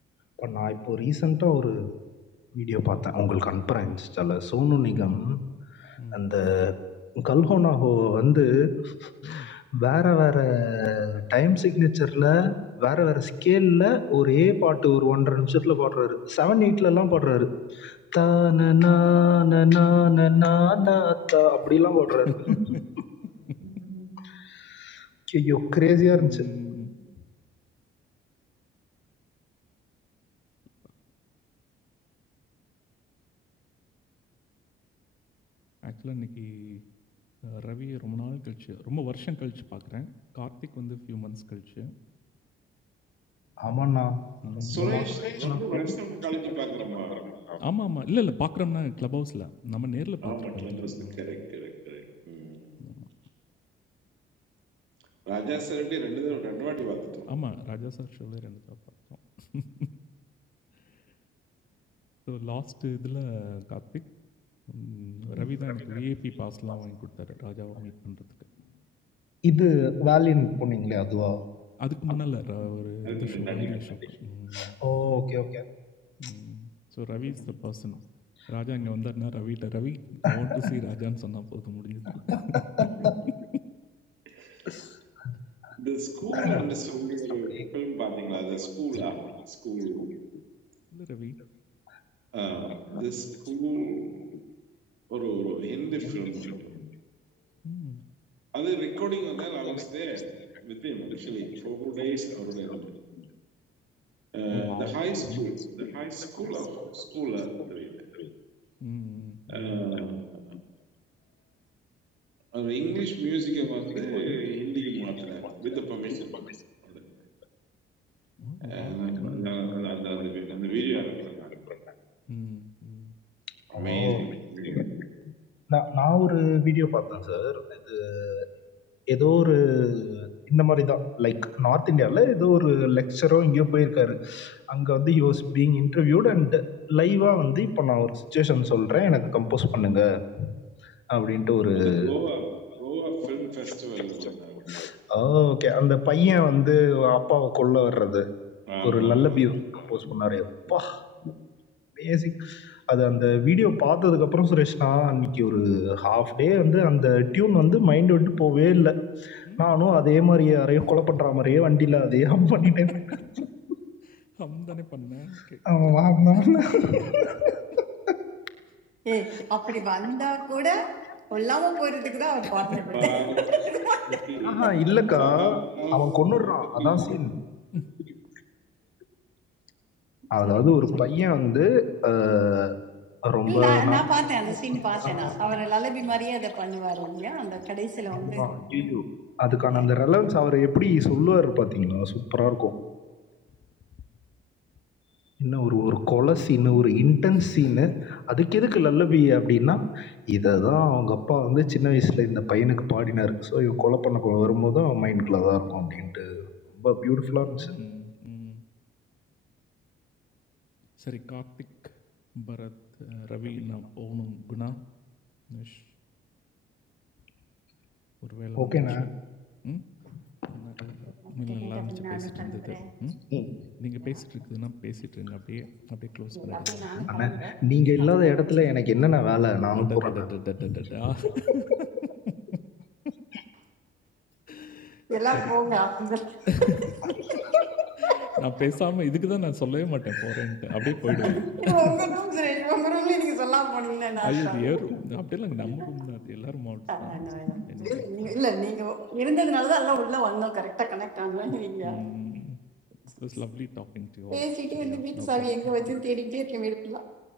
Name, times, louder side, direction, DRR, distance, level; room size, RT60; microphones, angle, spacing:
voice 1, 0.4-1.9 2.5-5.4 5.8-6.7 7.1-17.5 17.8-22.8 24.3-26.4 43.6-44.2 44.6-45.9 46.4-46.5 46.9-47.6 65.3-66.0 66.7-66.8 69.4-71.4 72.6-72.7 74.5-75.6 76.2-76.3 77.3-77.4 80.2-80.8 82.1-83.2 84.7-84.9 85.2-85.3 85.7-85.8 86.3-86.7 87.5-87.6 88.9-89.0 90.2-90.3 92.9-93.0 94.3-94.4 96.0-96.2 96.7-96.9 99.6-100.2 101.2-101.4 102.4-102.5 103.2-103.3 105.1-105.2 105.8-106.0 108.2-108.3 114.1-114.4 114.8-115.0 115.4-115.8 116.1-116.5 119.1-119.2 120.7-120.8 121.7-121.8 123.7-124.2 124.6-125.1 125.7-127.6 127.9-128.5 129.1-136.6 136.9-140.5 141.1-142.1 143.6-143.8 144.7-148.3 148.8-151.3 152.0-163.2 165.6-168.2 169.3-169.4 169.7-169.8 170.0-170.1 171.1-171.2 172.4-172.5 174.1-174.2 174.4-177.3 180.3-182.7 183.2-184.2 184.5-185.7 186.4-186.6 187.9-189.0 189.4-192.7 195.4-206.4 206.8-207.7 218.6-219.1 220.8-220.9 223.3-223.5 226.6-230.3 230.7-230.8 231.0-231.8 233.3-233.4 235.1-235.5 237.0-238.2 240.1-241.4 244.1-244.5 244.8-245.0 247.8-248.2 255.8-255.9, left 8 dB, 65° left, 12 dB, 1.7 m, -23 dB
voice 2, 22.3-22.6 26.1-27.0 35.8-36.8 37.4-40.1 40.3-40.5 40.8-41.9 44.4-44.9 47.6-51.2 52.8-53.1 57.3-58.6 59.5-59.6 62.3-63.8 64.7-68.2 71.8-73.8 74.2-75.0 76.2-76.7 77.0-77.4 77.6-78.0 78.5-80.0 80.2-82.0 82.5-82.6 90.9-91.3 97.6-98.0 104.5-104.9 105.2-105.5 108.8-109.7 118.4-119.0 119.2-119.4 122.3-123.1 159.4-159.7 164.4-165.6 166.5-166.6 177.7-177.8 180.6-181.0 198.0-198.1 207.4-208.6 211.1-211.4 212.3-212.7 213.0-214.8 215.5-215.8 218.2-219.1 219.6-219.8 220.5-223.1 223.8-227.1 227.9-228.1 229.7-231.3 231.5-231.6 234.5-235.0 235.3-235.4 235.7-235.8 236.1-236.8 237.0-237.1 238.0-238.1 238.4-241.4 241.7-242.0 242.3-242.4 244.2-247.2 247.7-248.3 251.8-252.6 253.2-254.4 254.8-255.3, left 7 dB, 45° left, 17 dB, 1.0 m, -33 dB
voice 3, 23.6-24.1 26.8-26.9 44.6-47.2 50.2-52.8 55.3-57.3 73.0-73.7 84.3-84.6 85.8-89.1 89.5-90.1 92.3-94.1 95.1-96.7 98.5-100.2 100.6-102.9 104.3-108.0 109.5-110.4 112.5-116.3 116.8-117.0 118.7-121.7 123.7-124.9 141.7-142.4 142.7-144.6 148.7-149.5 150.6-150.8 172.9-173.4 174.3-175.5 175.8-176.0 176.7-176.9 196.6-196.8, right 5 dB, 75° right, 5 dB, 4.5 m, -32 dB
voice 4, 169.0-170.8 171.3-173.1 173.4-174.5 180.4-180.6 183.5-188.4 189.7-189.9 221.2-222.9 224.0-224.2 226.3-227.5 228.0-228.1 235.1-236.2 237.3-237.4 241.2-241.3 241.6-244.7 245.6-245.9 246.9-252.0 254.3-257.0, right 4 dB, 40° right, 8 dB, 3.1 m, -27 dB
19.0 x 18.5 x 7.7 m, 1.3 s
cardioid pair, 90°, 20 cm